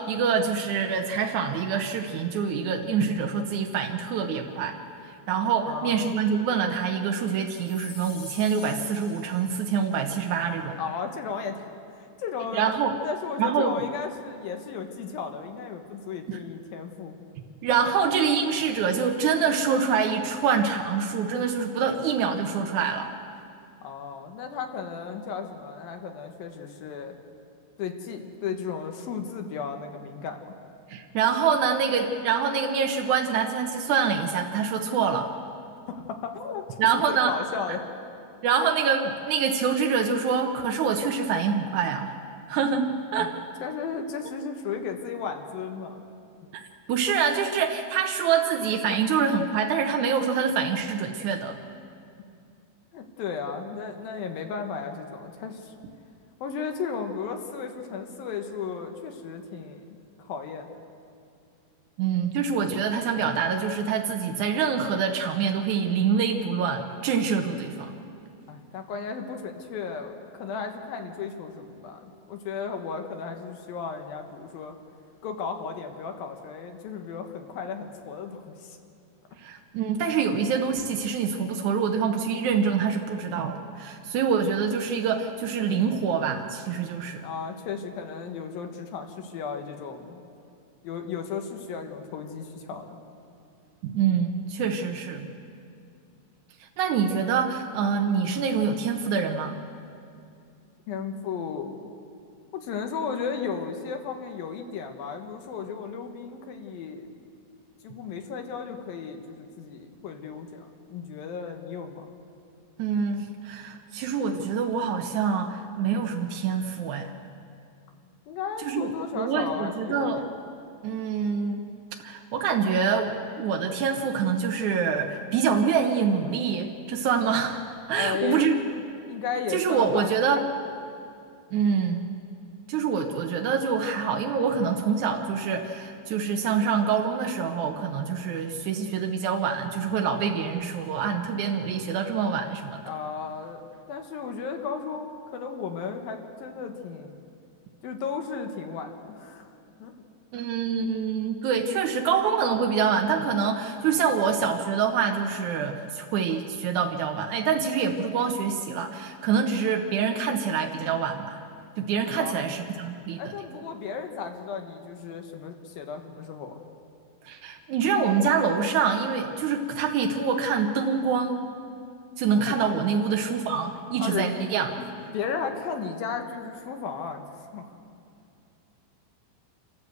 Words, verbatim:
一个就是采访的一个视频，就有一个应试者说自己反应特别快，然后面试官就问了他一个数学题，就是什么五千六百四十五乘四千五百七十八这种。哦，这种也，这种。然后，但是我觉得这种应该是也是有技巧的，应该有不足以定义天赋。然后这个应试者就真的说出来一串常数，真的就是不到一秒就说出来了。哦，那他可能叫什么？他可能确实是。对记对这种数字比较那个敏感。然后呢，那个然后那个面试官就拿计算器算了一下，他说错了。然后呢，然后那个那个求职者就说：“可是我确实反应很快啊。”这是这是属于给自己挽尊吗？不是啊，就是他说自己反应就是很快，但是他没有说他的反应是准确的。对啊，那那也没办法呀，这种他是。我觉得这种，比如说四位数乘四位数，确实挺考验。嗯，就是我觉得他想表达的就是他自己在任何的场面都可以临危不乱，震慑住对方。哎，但关键是不准确，可能还是看你追求什么吧。我觉得我可能还是希望人家，比如说给我搞好点，不要搞成就是比如很快但很挫的东西。嗯，但是有一些东西其实你挫不挫，如果对方不去认证，他是不知道的。所以我觉得就是一个就是灵活吧，其实就是啊，确实可能有时候职场是需要这种，有有时候是需要这种投机取巧的。嗯，确实是。那你觉得，呃，你是那种有天赋的人吗？天赋，我只能说，我觉得有些方面有一点吧。比如说，我觉得我溜冰可以，几乎没摔跤就可以，就是自己会溜这样。你觉得你有吗？嗯，其实我觉得我好像没有什么天赋哎，应该就是多少少我我觉得，嗯，我感觉我的天赋可能就是比较愿意努力，这算吗？我不知，应该也就是我我觉得，嗯，就是我我觉得就还好，因为我可能从小就是就是像上高中的时候，可能就是学习学的比较晚，就是会老被别人说啊你特别努力，学到这么晚什么的。啊、呃，但是我觉得高中可能我们还真的挺，就都是挺晚的。嗯，对，确实高中可能会比较晚，但可能就像我小学的话，就是会学到比较晚。哎，但其实也不是光学习了，可能只是别人看起来比较晚吧，就别人看起来是比较努力的。哎，不过别人咋知道你就是什么写到什么时候？你知道我们家楼上，因为就是他可以通过看灯光，就能看到我那屋的书房一直在亮。别人还看你家就是书房啊。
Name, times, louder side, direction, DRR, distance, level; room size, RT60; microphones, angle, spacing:
voice 1, 0.0-4.8 5.0-10.8 12.5-13.0 13.4-13.7 16.3-16.4 17.6-23.1 30.9-35.3 36.8-37.3 38.4-42.1 42.5-43.3 46.5-51.6 62.0-68.0 79.4-87.3 93.8-95.3 96.6-99.6 112.8-117.1 118.6-120.2 120.8-121.6 122.0-127.6 127.9-128.5 129.5-130.4 131.5-132.1 132.7-142.8 150.3-161.4 161.8-163.3 167.2-171.4 172.2-174.8, right 6 dB, 70° right, 3 dB, 1.9 m, -25 dB
voice 2, 5.7-6.2 10.8-12.7 13.0-17.2 23.8-27.2 27.8-30.4 35.9-36.6 36.9-37.0 37.3-37.8 43.2-43.3 43.6-46.0 52.9-55.7 56.4-59.8 60.2-60.8 68.5-74.7 75.2-78.8 87.2-90.2 90.8-93.0 100.9-101.9 102.5-107.1 107.8-112.1 118.3-120.3 127.9-128.7 129.0-130.2 142.8-143.6 143.9-147.2 147.8-149.5 149.8-150.0 162.2-162.3 163.2-166.6 172.4-172.5 174.0-174.4 174.8-177.3 177.5-177.7, left 6 dB, 70° left, 5 dB, 3.0 m, -34 dB
sound 1, 7.5-10.1, left 4 dB, 55° left, 4.2 m, -46 dB
28.0 x 13.0 x 8.0 m, 2.4 s
omnidirectional pair, 4.4 m